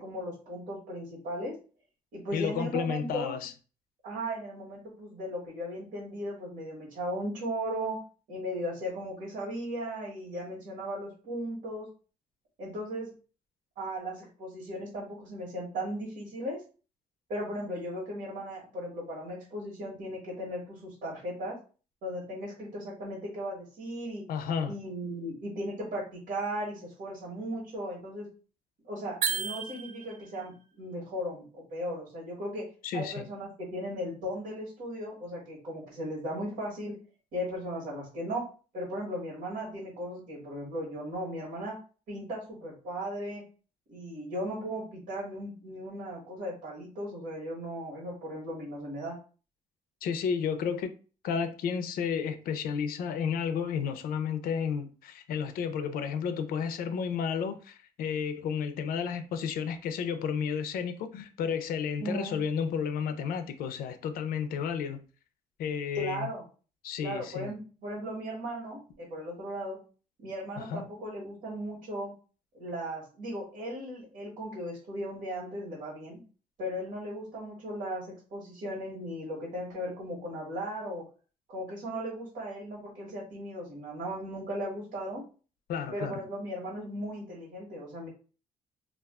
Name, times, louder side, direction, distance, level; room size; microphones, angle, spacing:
voice 1, 0.0-1.5 2.1-3.3 4.0-8.0 8.3-11.9 12.6-13.1 13.8-16.6 17.3-21.6 22.0-24.2 24.6-28.3 28.8-32.7 32.9-37.0 37.3-38.4 38.7-41.7 42.1-43.4 43.9-49.1 62.0-62.4 65.9-66.4 67.0-69.8 70.2-72.1 72.5-76.2 76.6-81.0 81.5-85.2 85.9-88.1, equal, 80° right, 1.2 m, -37 dB
voice 2, 2.3-3.5 24.3-24.7 32.8-33.2 50.0-50.9 51.2-65.0 65.6-66.3 66.8-67.5 70.6-70.8 85.7-86.2, left 7 dB, 85° left, 0.4 m, -32 dB
sound 1, 29.2-30.4, right 7 dB, 65° right, 0.4 m, -32 dB
2.3 x 2.3 x 3.4 m
cardioid pair, 160°, 15 cm